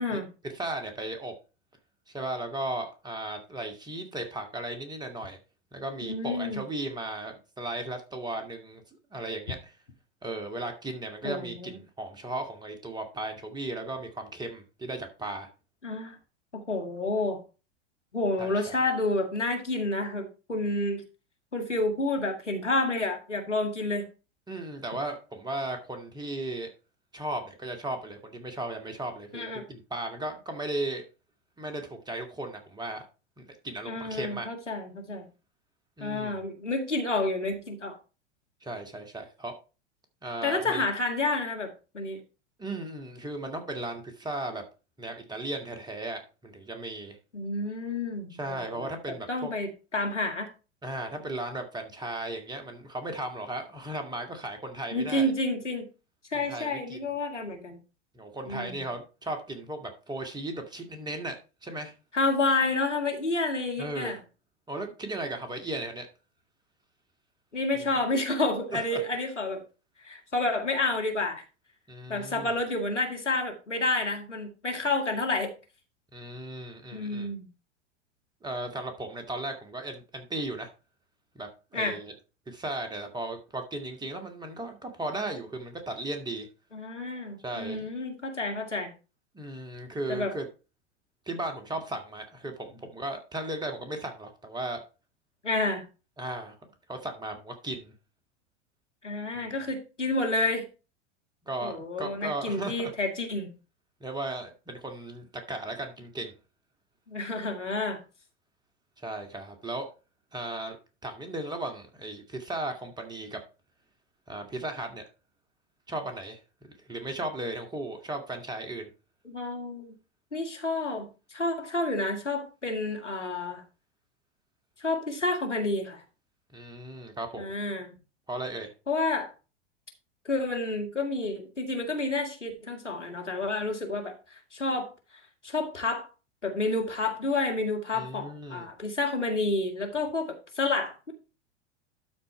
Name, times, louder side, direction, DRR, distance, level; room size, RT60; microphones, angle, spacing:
voice 1, 0.4-1.3 2.1-5.4 5.7-8.8 9.1-9.7 10.2-15.5 18.4-18.8 24.5-26.7 27.1-31.0 31.6-33.0 33.4-34.5 36.0-36.3 38.6-39.5 40.2-40.8 42.6-44.6 45.0-47.2 48.4-49.5 50.8-55.3 56.3-57.0 58.2-61.9 63.8-64.2 64.7-66.1 67.8-67.9 68.7-69.0 71.9-72.6 76.1-77.3 78.4-80.7 81.4-82.1 82.5-86.5 87.4-87.9 89.3-90.5 91.3-94.8 96.2-96.5 96.9-97.9 99.4-99.5 101.4-102.9 104.0-106.3 109.0-109.9 110.3-110.8 111.0-113.4 114.3-115.0 115.9-118.9 126.5-127.5 128.3-128.7 137.9-138.7, right 2 dB, 10° right, 5 dB, 1.9 m, -36 dB
voice 2, 6.0-6.6 11.2-11.7 15.8-16.2 16.5-17.4 18.1-21.0 21.5-24.1 29.3-29.7 33.9-35.3 36.0-38.0 40.4-42.2 47.3-50.5 54.9-55.9 56.3-57.8 58.5-58.8 62.1-64.2 67.5-69.6 70.0-71.4 72.1-75.5 76.9-77.5 81.7-82.0 86.7-88.9 90.1-90.3 95.4-95.8 99.0-100.7 101.6-103.5 107.1-108.0 119.3-119.9 120.3-123.6 124.8-126.0 127.3-127.9 128.9-129.3 130.3-134.9 135.4-136.1 136.4-141.1, left 2 dB, 85° left, 3 dB, 2.0 m, -30 dB
12.5 x 4.5 x 4.4 m, 0.31 s
figure-of-eight pair, 90°, 35 cm